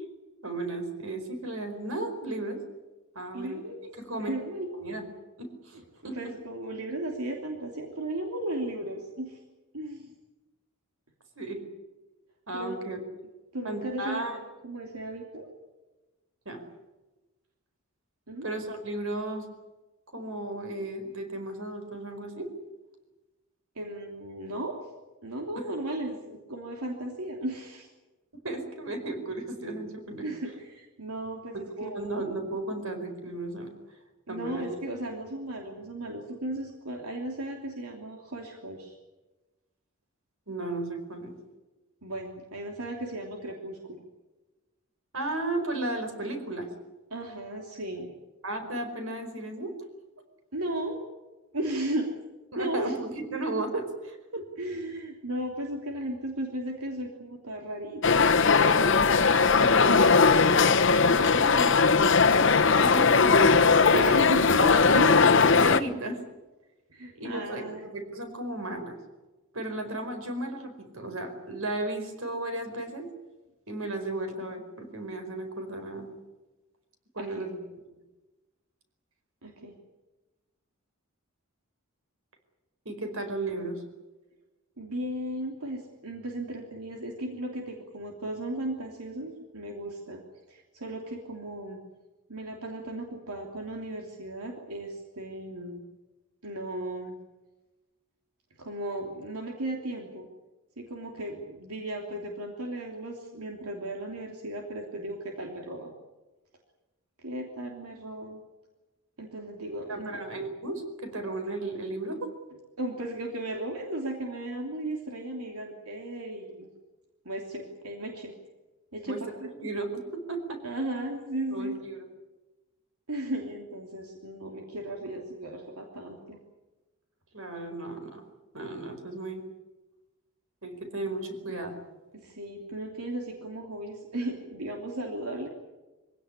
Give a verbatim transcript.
Buenas. Eh, sí, que le- nada, libros. A ver, ¿y qué Libros, comen? ay, Mira. pues como libros así de fantasía, pero dejémoslo en libros. Sí. Ah, ok. ¿Tú, tú no Fan- quieres Ah, heredar como ese hábito? ya. Pero ¿Mm? son libros como eh, de temas adultos o algo así. En- no, no, no, normales, como de fantasía. Es que me dio curiosidad. Yo creo. No, pues es que, No, no puedo contar de qué libros son. No me no, la es que, o sea, no son malos, no son malos. ¿Tú conoces cuál? Hay una saga que se llama Hush Hush. No, no sé cuál es. Bueno, hay una saga que se llama Crepúsculo. Ah, pues la de las películas. Ajá, sí. Ah, ¿te da pena decir eso? No, no, Un poquito nomás. no, pues es que la gente después piensa que soy como toda rarita y así. Son viejitas y los, y los Ah, efectos son como malos. Pero la trama yo me la repito. O sea, la he visto varias veces y me las he vuelto a ver porque me hacen acordar a ¿a cuando las qué? vi. ¿A qué? ¿Y qué tal los libros? Bien, pues, mm, pues entretenidas. Es que lo que te digo, como todos son fantasiosos, me gusta. Solo que como me la paso tan ocupada con la universidad, este, no, como no me queda tiempo. Sí, como que diría, pues de pronto leerlos mientras voy a la universidad, pero después digo, ¿qué tal me roban? ¿Qué tal me roban? Entonces digo, Ah, no, pero en el bus, que te roban el, el libro. um, pues digo que me roben, o sea, que me vean muy extraña, me digan, hey, muestre, hey, muestre, eche para Muestra acá. el libro. Ajá, sí, Roba el sí. libro. Entonces no me quiero arriesgar tanto. Claro, no, no. No, no, eso es muy. Hay que tener mucho cuidado. Sí, tú no tienes así como hobbies, digamos, saludables.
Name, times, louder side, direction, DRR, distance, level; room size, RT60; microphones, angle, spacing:
voice 1, 0.4-2.6 3.1-3.6 4.0-4.4 4.8-5.1 5.4-6.2 11.4-11.6 12.5-13.0 13.6-14.4 16.4-16.6 18.4-19.5 20.1-22.5 25.5-25.6 28.4-30.3 31.5-33.7 34.3-34.7 40.5-41.3 45.1-46.7 48.4-49.7 52.5-54.4 59.6-60.5 60.9-61.8 62.3-62.5 62.7-63.7 65.1-66.2 67.1-69.0 69.5-73.1 73.7-76.1 77.1-77.6 82.8-83.8 109.9-112.3 119.1-120.6 121.5-122.0 127.3-128.2 128.5-129.4 130.6-131.8, right 2 dB, 65° right, 7 dB, 4.9 m, -35 dB
voice 2, 3.3-3.8 4.1-4.7 6.0-9.4 9.7-10.1 12.5-12.8 13.5-15.5 18.3-18.5 23.8-24.8 25.2-27.9 30.2-31.9 34.3-39.0 42.0-44.0 47.1-48.1 50.5-51.0 51.5-52.1 52.5-52.9 54.4-58.3 63.9-65.3 66.9-67.9 77.2-77.5 79.4-79.7 84.8-90.2 90.5-91.8 92.3-95.8 96.4-97.2 98.6-100.3 100.8-105.9 107.2-108.4 109.2-110.2 112.8-116.7 117.2-118.3 118.9-119.5 120.6-121.8 123.1-126.4 132.2-135.5, right 1 dB, 90° right, 1 dB, 3.1 m, -35 dB
sound 1, 58.0-65.8, left 4 dB, 55° left, 1.1 m, -19 dB
24.0 x 17.0 x 9.9 m, 1.1 s
head